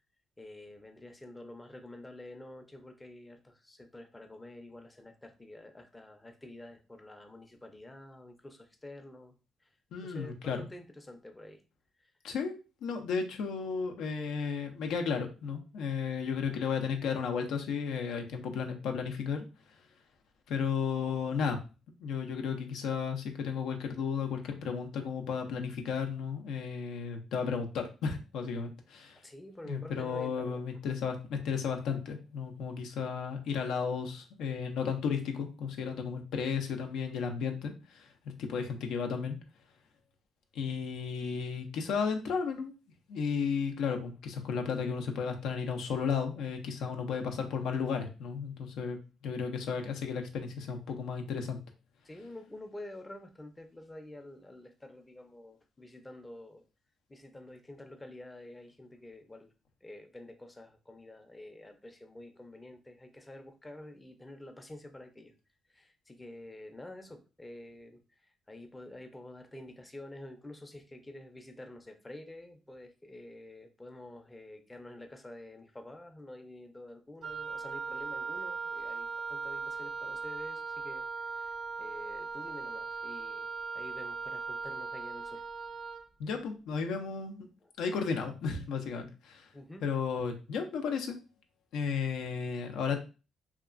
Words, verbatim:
Eh, vendría siendo lo más recomendable de noche porque hay hartos sectores para comer, igual hacen acta- actividad- acta- actividades por la municipalidad o incluso externo. Mm, Entonces, claro. bastante interesante por ahí. Sí, no, de hecho, eh, me queda claro, ¿no? Eh, yo creo que le voy a tener que dar una vuelta, sí, eh, hay tiempo para planificar, pero nada, yo, yo creo que quizás si es que tengo cualquier duda, cualquier pregunta como para planificar, ¿no? Eh, te va a preguntar, básicamente. Sí, por mi Eh, parte no hay pero drama. me interesa, bas- me interesa bastante, ¿no? Como quizá ir a lados eh, no tan turísticos, considerando como el precio también y el ambiente, el tipo de gente que va también. Y quizá adentrarme, ¿no? Y claro, pues, quizás con la plata que uno se puede gastar en ir a un solo lado, eh, quizás uno puede pasar por más lugares, ¿no? Entonces yo creo que eso hace que la experiencia sea un poco más interesante. Sí, uno, uno puede ahorrar bastante plata ahí al, al estar, digamos, visitando, visitando distintas localidades. Hay gente que igual eh, vende cosas, comida eh, a precios muy convenientes. Hay que saber buscar y tener la paciencia para aquello. Así que nada de eso. Eh, ahí, puedo, ahí puedo darte indicaciones o incluso si es que quieres visitarnos en Freire, puedes, eh, podemos eh, quedarnos en la casa de mis papás, no hay duda alguna, o sea, no hay problema alguno. Eh, hay bastantes habitaciones para hacer eso, así que eh, tú dime nomás y ahí vemos para juntarnos allá en el sur. Ya, pues, ahí vemos, ahí coordinado, básicamente. Ujú. Pero ya me parece. Eh, ahora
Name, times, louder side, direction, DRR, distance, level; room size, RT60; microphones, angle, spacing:
voice 1, 0.4-9.4 9.6-9.7 10.0-11.6 12.0-12.1 29.2-30.6 52.0-56.6 57.1-59.5 59.8-65.3 65.7-68.0 68.5-83.5 83.7-85.4 87.6-87.7 89.5-89.8, left 1 dB, 15° left, 5 dB, 0.5 m, -48 dB
voice 2, 9.9-10.7 12.2-19.4 20.5-21.6 22.0-29.2 29.6-38.1 38.4-39.4 40.5-42.7 43.1-51.6 86.2-87.5 87.8-89.5 89.8-91.2 91.7-93.0, left 6 dB, 80° left, 4 dB, 0.5 m, -34 dB
Wind instrument woodwind instrument, 77.2-86.1, right 4 dB, 50° right, 0.4 m, -39 dB
2.8 x 2.4 x 2.4 m, 0.32 s
cardioid pair, 90°, 0 cm